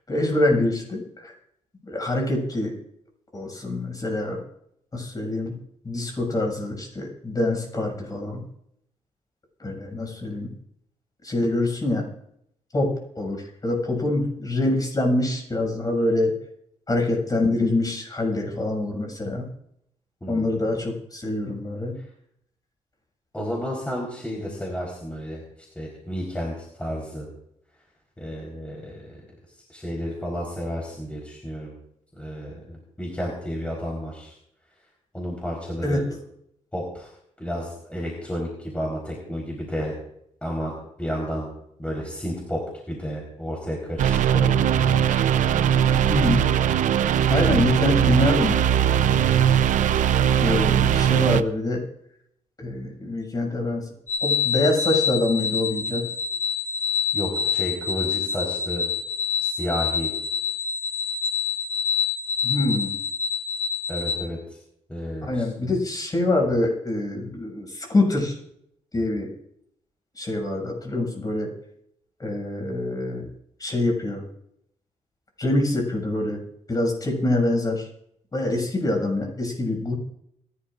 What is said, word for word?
Mecburen geçti. Böyle hareketli olsun. Mesela nasıl söyleyeyim? Disco tarzı işte dance party falan. Böyle nasıl söyleyeyim? Şey görürsün ya, pop olur. Ya da pop'un remixlenmiş biraz daha böyle hareketlendirilmiş halleri falan olur mesela. Hı. Onları daha çok seviyorum böyle. O zaman sen şeyi de seversin böyle işte weekend tarzı eee, şeyleri falan seversin diye düşünüyorum. Eee Weekend diye bir adam var. Onun parçaları Evet, pop, biraz elektronik gibi ama tekno gibi de ama bir yandan böyle synth pop gibi de ortaya karışık. hmm, aynen geçen dinlerdim. Ee, şey vardı bir de e, Weekend'e ben... O beyaz saçlı adam mıydı o Weekend? Yok şey kıvırcık saçlı, siyahi. Hmm, Evet evet. Eee, aynen. Bir de şey vardı, e, Scooter diye bir şey vardı. Hatırlıyor musun? Böyle e, şey yapıyor. Remix yapıyordu böyle. Biraz teknoya benzer. Baya eski bir adam ya. Eski bir grup.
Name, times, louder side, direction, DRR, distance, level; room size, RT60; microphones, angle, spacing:
voice 1, 0.1-1.3 1.8-2.7 3.3-4.4 4.9-5.6 5.8-8.4 9.6-10.5 11.2-12.1 12.7-16.3 16.9-19.5 20.3-22.0 35.8-36.0 46.1-46.5 47.3-48.6 50.4-51.8 52.6-53.8 54.2-56.1 62.4-63.0 65.2-68.4 68.9-69.3 70.2-71.5 72.2-73.3 73.6-74.2 75.4-76.4 76.7-77.9 78.3-80.0, left 2 dB, 30° left, 1 dB, 6.7 m, -25 dB
voice 2, 20.2-20.6 23.3-25.4 25.8-27.3 28.2-29.2 29.7-31.7 32.2-34.3 35.1-36.0 36.7-37.1 37.4-39.9 40.4-40.7 41.0-41.5 41.8-42.6 42.9-44.6 50.4-50.9 57.1-58.9 59.4-60.1 63.9-64.6 64.9-65.7, equal, 10° left, -2 dB, 4.2 m, -31 dB
sound 1, 44.0-51.4, right 9 dB, 80° right, 0.7 m, -20 dB
sound 2, 54.1-64.1, left 6 dB, 70° left, 3.7 m, -26 dB
28.0 x 12.0 x 2.6 m, 0.74 s
cardioid pair, 90°, 13 cm